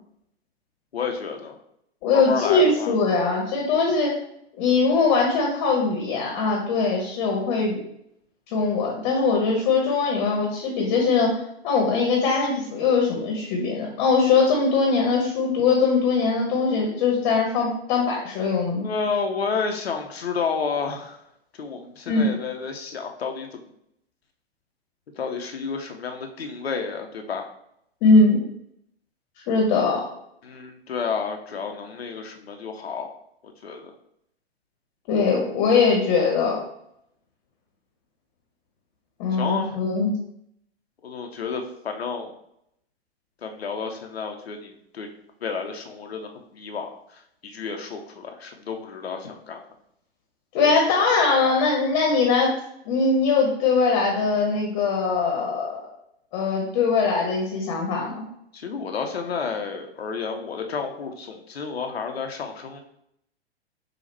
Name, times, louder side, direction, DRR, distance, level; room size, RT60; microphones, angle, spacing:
voice 1, 0.9-1.6 2.1-3.0 18.8-21.2 21.6-23.5 25.2-27.5 30.4-33.1 33.4-33.9 39.3-39.8 41.0-42.3 43.4-45.1 45.4-49.6 58.5-62.8, left 5 dB, 70° left, 4 dB, 0.7 m, -31 dB
voice 2, 2.0-4.1 4.6-7.8 8.5-18.9 22.1-22.3 28.0-28.4 29.5-30.0 35.1-36.6 39.2-40.1 50.5-52.6 52.9-55.8 56.3-58.2, left 4 dB, 35° left, 0 dB, 1.0 m, -21 dB
6.4 x 2.3 x 3.3 m, 0.75 s
figure-of-eight pair, 105°, 32 cm